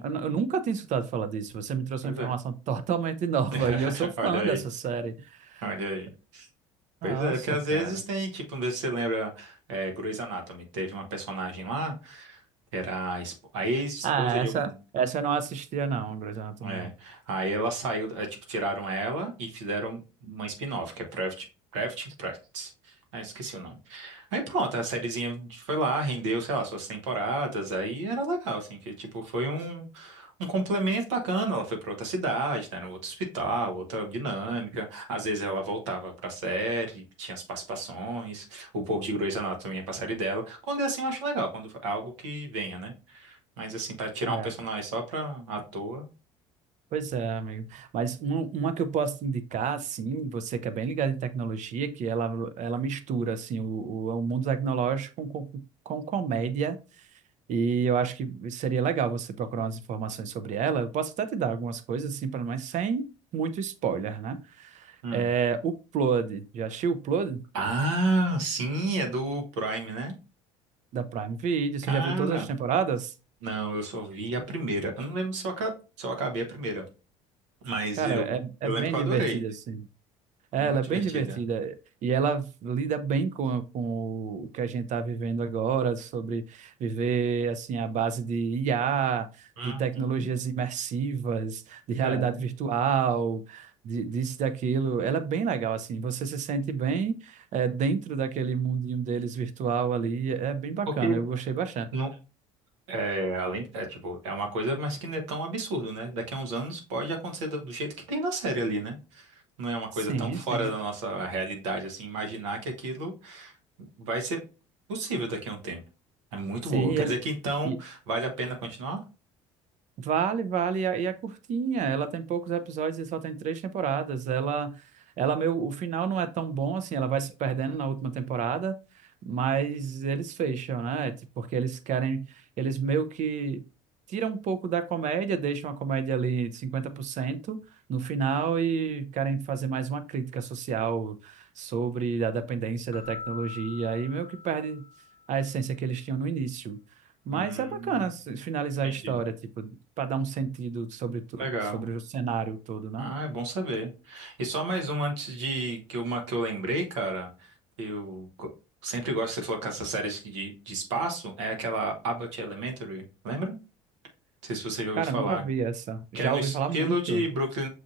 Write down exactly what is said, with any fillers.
Eu, eu nunca tinha escutado falar disso. Você me trouxe uma Pois é. informação totalmente nova. E eu sou fã Olha dessa aí, série. olha aí. Pois é, que Nossa, às vezes cara. tem, tipo, não sei se você lembra, é, Grey's Anatomy, teve uma personagem lá, que era a esp- a Ah, ex-esposa de um. essa, essa eu não assistia, não, Grey's Anatomy, É, não. aí ela saiu, é, tipo, tiraram ela e fizeram uma spin-off, que é Private, Private Practice. Ah, esqueci o nome. Aí pronto, a sériezinha foi lá, rendeu, sei lá, suas temporadas, aí era legal, assim, que tipo, foi um, um complemento bacana. Ela foi pra outra cidade, né, no outro hospital, outra dinâmica. Às vezes ela voltava pra série, tinha as participações, o povo de Grey's Anatomy ia pra série dela. Quando é assim, eu acho legal, quando é algo que venha, né? Mas assim, pra tirar um É. personagem só pra à toa. Pois é, amigo. Mas um- uma que eu posso te indicar, assim, você que é bem ligado em tecnologia, que ela, ela mistura, assim, o, o, o mundo tecnológico com, com, com comédia, e eu acho que seria legal você procurar umas informações sobre ela. Eu posso até te dar algumas coisas, assim, para mas sem muito spoiler, né? Hum. É, o Upload. Já assistiu o Upload? Ah, sim, é do Prime, né? Da Prime Video. Você já viu todas as Cara. temporadas? Não, eu só vi a primeira. Eu não lembro se eu, aca- se eu acabei a primeira. Mas Cara, eu, é, é eu lembro que bem eu divertida, adorei. assim. É, ela é Muito bem divertida. divertida e ela lida bem com, com o que a gente está vivendo agora, sobre viver assim à base de I A, de Uhum. tecnologias imersivas, de realidade É. virtual, de, disso e daquilo. Ela é bem legal, assim, você se sente bem é, dentro daquele mundinho deles virtual ali, é bem bacana, eu Porque gostei bastante. não, é, além, é, tipo, é uma coisa, mas que não é tão absurdo, né? Daqui a uns anos pode acontecer do, do jeito que tem na série ali, né? Não é uma coisa tão Sim, fora da sim. nossa realidade, assim, imaginar que aquilo vai ser possível daqui a um tempo. É muito Sim, boa. Quer dizer que então e, vale a pena continuar? Vale, vale, e é e é curtinha, ela tem poucos episódios e só tem três temporadas. Ela, ela meu, o final não é tão bom assim, ela vai se perdendo na última temporada, mas eles fecham, né? Tipo, porque eles querem, eles meio que tiram um pouco da comédia, deixam a comédia ali de cinquenta por cento no final e querem fazer mais uma crítica social sobre a dependência da tecnologia, aí meio que perde a essência que eles tinham no início. Mas é bacana Hum, se- finalizar a entendi. história, tipo, para dar um sentido sobre, tu- sobre Legal. o cenário todo, né? Ah, é bom saber. E só mais uma antes de que uma que eu lembrei, cara, eu go- sempre gosto de você falou com essas séries de, de espaço, é aquela Abbott Elementary, lembra? Não sei se você já ouviu Cara, nunca falar. vi essa. Que é Já no ouvi falar estilo de muito. Brooklyn,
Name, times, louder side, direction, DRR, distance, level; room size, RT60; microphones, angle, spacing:
voice 1, 0.0-5.6 7.0-7.9 14.0-16.9 44.2-44.5 46.9-56.8 57.5-63.0 63.3-67.4 70.9-73.1 78.0-79.9 80.5-81.8 82.0-101.9 110.1-110.7 116.7-117.1 117.6-117.8 120.0-124.8 125.2-128.8 129.2-133.6 134.1-137.6 137.9-144.8 145.3-146.8 147.3-151.4 151.7-153.1 165.0-167.2, right 6 dB, 55° right, 11 dB, 0.6 m, -29 dB
voice 2, 3.5-4.6 5.6-6.5 7.0-12.4 12.7-14.7 16.6-21.5 21.7-46.1 65.0-65.3 67.5-70.1 71.9-72.5 73.4-76.9 77.6-78.4 78.6-79.4 80.6-81.4 89.6-90.3 92.0-92.4 100.9-101.2 101.9-102.1 102.9-113.5 114.0-114.4 114.9-115.8 116.3-119.0 147.3-147.9 148.8-149.2 151.4-151.9 153.0-158.5 158.8-163.6 164.4-165.4 166.1-167.7, right 2 dB, 90° right, 4 dB, 1.0 m, -31 dB
Keyboard (musical), 142.9-145.3, left 4 dB, 25° left, 0.6 m, -41 dB
6.1 x 2.5 x 2.6 m, 0.31 s
supercardioid pair, 75°, 15 cm